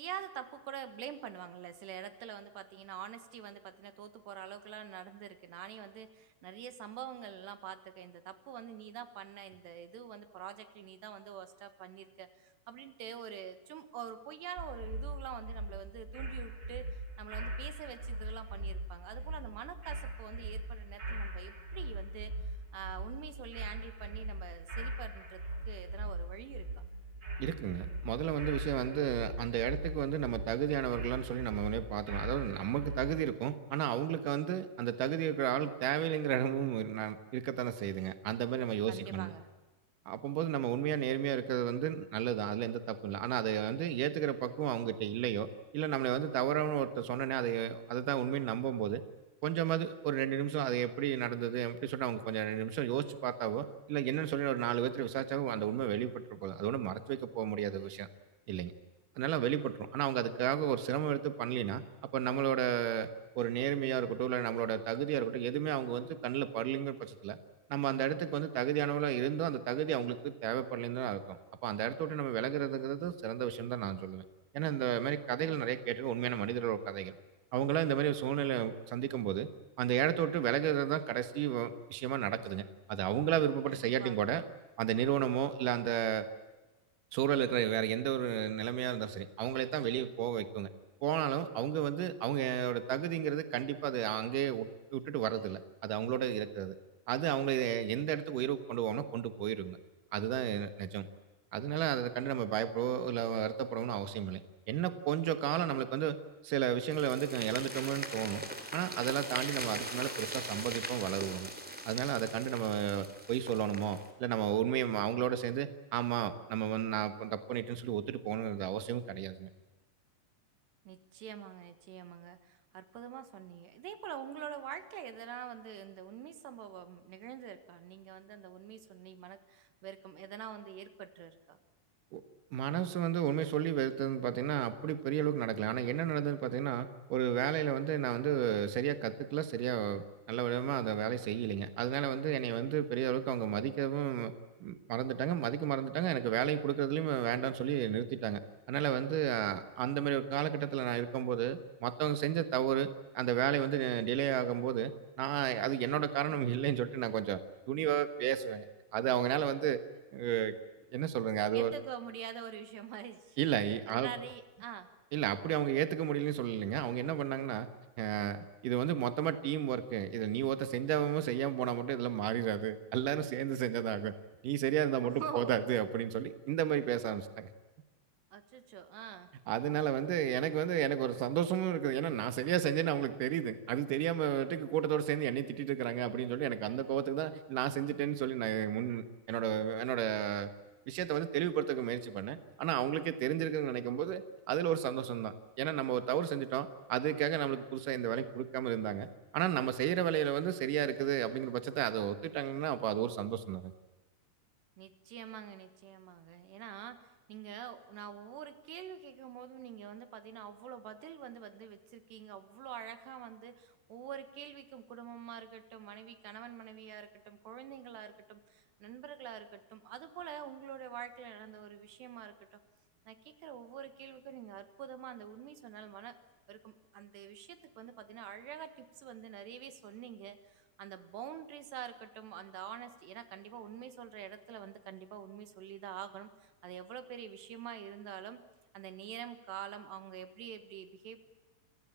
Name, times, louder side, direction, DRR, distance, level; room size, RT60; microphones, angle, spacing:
voice 1, 0.0-26.8 38.9-39.5 83.7-84.2 120.9-131.6 161.5-163.4 163.9-164.9 175.0-175.6 178.3-179.3 204.8-222.6 223.1-226.2 226.5-238.4 238.7-241.3, right 10 dB, 85° right, 11 dB, 3.7 m, -46 dB
sound 1, 14.6-33.2, right 2 dB, 30° right, 3.1 m, -40 dB
voice 2, 27.4-39.3 40.1-49.0 49.4-58.1 58.5-58.7 59.2-61.8 62.1-63.1 63.4-67.4 67.7-74.2 74.5-77.2 77.5-79.5 79.8-84.4 84.8-86.3 87.1-90.7 91.0-96.8 97.1-99.8 100.1-101.1 101.5-104.4 104.7-106.2 106.4-108.4 108.7-111.5 111.9-119.5 132.1-132.2 132.5-144.3 144.6-148.4 148.7-154.9 155.2-157.4 157.7-158.7 158.9-159.8 160.1-160.5 160.9-161.7 163.4-164.1 165.1-167.7 168.0-174.1 174.4-177.5 179.5-190.5 190.9-194.2 194.5-199.1 199.3-203.7, right 11 dB, 65° right, 12 dB, 2.5 m, -32 dB
sound 2, 106.9-114.1, equal, ahead, 2.8 m, -41 dB
29.5 x 17.5 x 8.8 m, 1.2 s
omnidirectional pair, 4.9 m